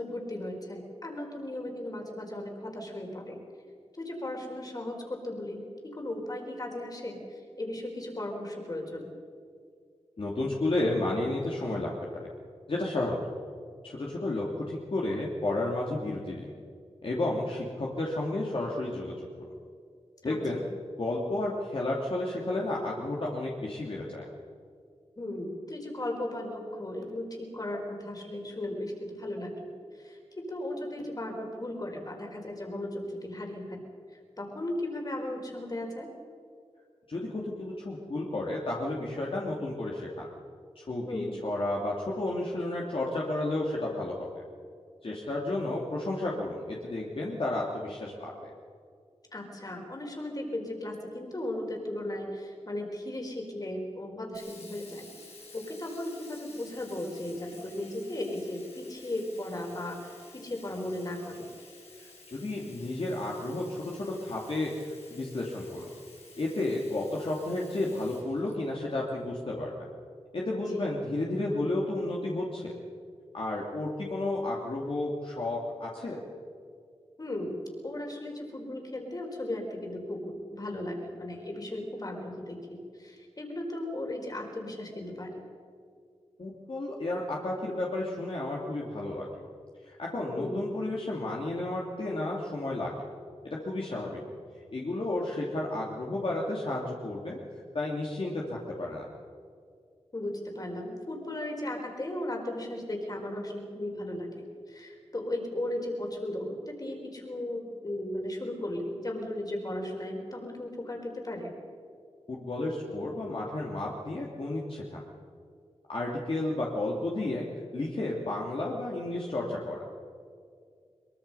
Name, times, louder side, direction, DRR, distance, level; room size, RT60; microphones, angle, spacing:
voice 1, 0.0-3.4 4.0-5.6 5.9-9.1 20.2-20.4 25.2-29.5 30.0-33.8 34.4-36.1 41.1-41.3 49.3-55.1 55.5-61.5 70.5-70.8 77.2-77.6 77.8-85.4 90.3-90.6 100.1-111.5, left 1 dB, 35° left, 1 dB, 4.6 m, -36 dB
voice 2, 10.2-12.3 12.7-13.2 13.8-16.5 17.0-19.3 20.2-20.6 21.0-24.2 37.1-40.3 40.8-44.3 45.0-48.5 62.3-65.9 66.4-69.9 70.3-72.7 73.3-76.2 86.4-89.5 89.8-93.1 93.6-94.2 94.7-97.4 97.7-99.1 112.3-115.0 115.9-117.5 117.7-119.8, left 2 dB, 55° left, -3 dB, 2.7 m, -32 dB
Sink (filling or washing), 54.3-69.1, left 3 dB, 70° left, 5.8 m, -53 dB
23.0 x 22.0 x 5.6 m, 2.2 s
wide cardioid pair, 90°, 11 cm